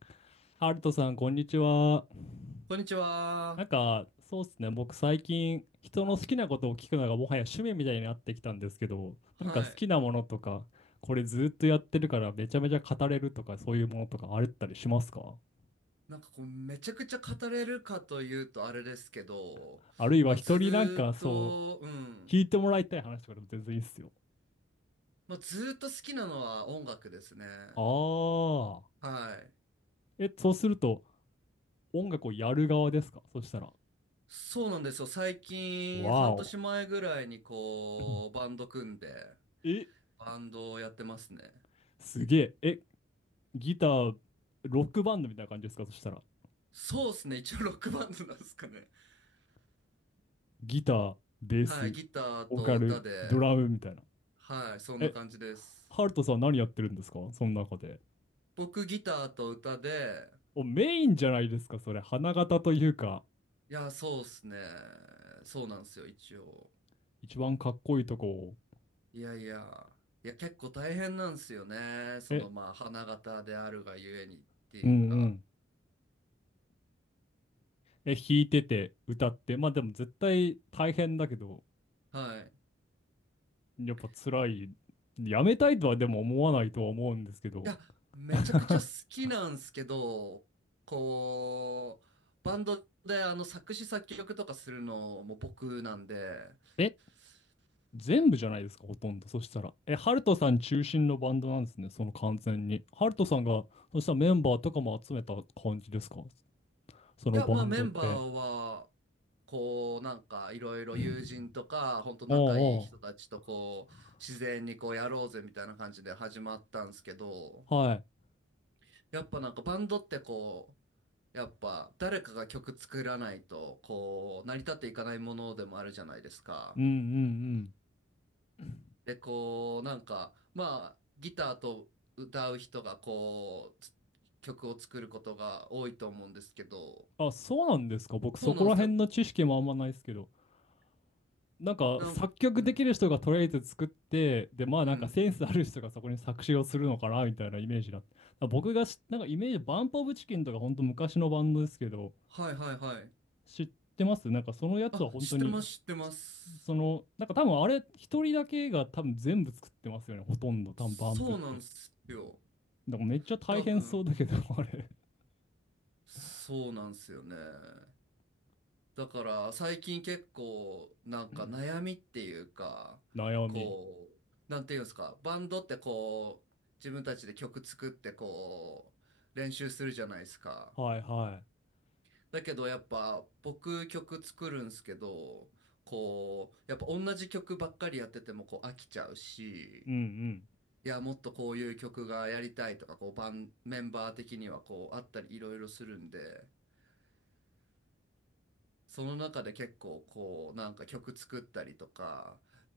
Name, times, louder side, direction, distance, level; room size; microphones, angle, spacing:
voice 1, 0.6-2.6 3.6-4.0 4.3-5.6 5.9-10.6 11.1-15.4 20.0-21.5 22.3-24.1 27.8-28.8 30.2-31.0 31.9-33.7 35.9-36.4 38.1-38.2 39.6-39.9 42.1-42.8 43.5-44.2 44.6-46.2 50.6-51.1 51.4-51.9 52.5-53.0 53.3-54.0 55.0-55.1 55.9-58.0 60.6-63.2 67.3-68.5 72.3-72.5 74.8-75.4 78.1-81.6 83.8-84.7 85.2-87.7 88.3-88.8 96.8-96.9 97.9-103.6 103.9-106.2 107.2-108.2 110.9-111.2 112.3-112.8 117.7-118.0 126.8-127.7 128.6-128.8 137.2-140.2 141.6-152.1 153.5-153.7 154.0-155.5 156.7-157.0 157.4-157.8 158.1-159.5 159.8-161.2 162.9-164.9 166.2-166.4 171.3-171.4 173.1-173.7 180.8-181.4 189.9-190.4, left 3 dB, 30° left, 0.4 m, -30 dB
voice 2, 2.7-3.6 9.4-9.7 16.1-22.3 25.3-27.8 29.0-29.5 34.3-39.3 40.2-41.5 46.7-49.2 51.7-53.4 54.4-55.8 58.6-60.3 63.7-66.6 69.1-69.8 70.2-74.4 74.7-75.2 82.1-82.5 87.6-90.4 90.9-92.0 92.4-96.6 107.3-108.9 109.5-117.7 118.9-120.7 121.3-126.8 129.1-130.3 130.5-131.8 132.2-133.7 134.4-137.0 138.4-138.9 142.0-142.2 142.5-142.8 144.8-145.1 152.3-153.1 154.9-156.6 160.8-162.3 163.5-164.0 166.1-167.8 169.0-173.0 173.5-174.2 174.5-176.4 176.8-178.8 179.3-180.7 182.3-185.5 185.9-189.8 190.8-196.5 198.9-202.7, right 2 dB, 65° right, 1.4 m, -39 dB
5.8 x 5.1 x 5.8 m
head